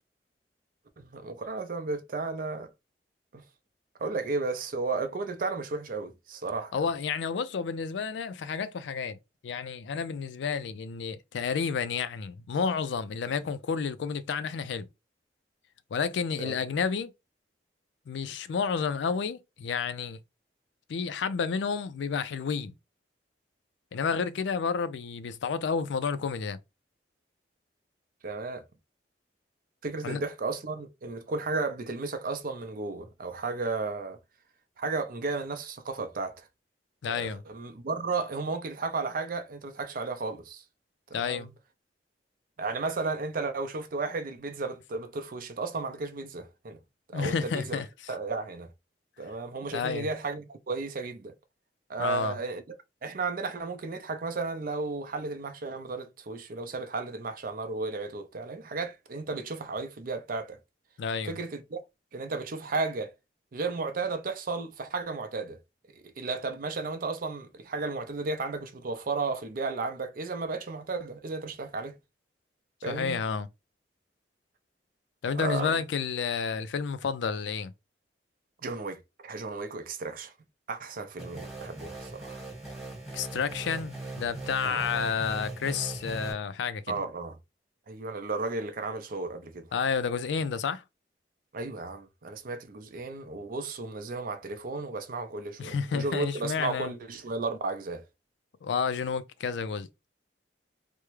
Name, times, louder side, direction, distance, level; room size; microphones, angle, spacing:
voice 1, 1.0-2.7 3.3-3.4 4.0-6.8 16.4-16.6 28.2-28.6 29.8-34.2 34.8-36.5 37.0-40.6 41.1-41.5 42.6-46.8 47.1-47.8 48.1-48.7 49.2-51.3 51.9-52.6 53.0-60.6 61.2-61.8 62.1-63.1 63.5-65.6 65.9-72.0 72.8-73.2 75.3-75.8 78.6-80.3 80.7-82.5 84.6-84.9 86.9-87.4 87.9-89.7 91.5-98.0, right 3 dB, 55° right, 0.5 m, -34 dB
voice 2, 6.7-9.2 9.4-14.9 15.9-17.1 18.1-20.2 20.9-22.7 23.9-26.6 30.0-30.2 37.0-37.4 41.1-41.5 47.1-47.9 49.7-50.1 52.0-52.4 61.0-61.4 72.9-73.5 75.2-77.7 83.1-87.0 89.7-90.8 95.6-96.9 98.6-99.9, left 6 dB, 85° left, 0.4 m, -30 dB
sound 1, 81.2-86.3, right 2 dB, ahead, 1.1 m, -39 dB
3.4 x 2.1 x 3.1 m
head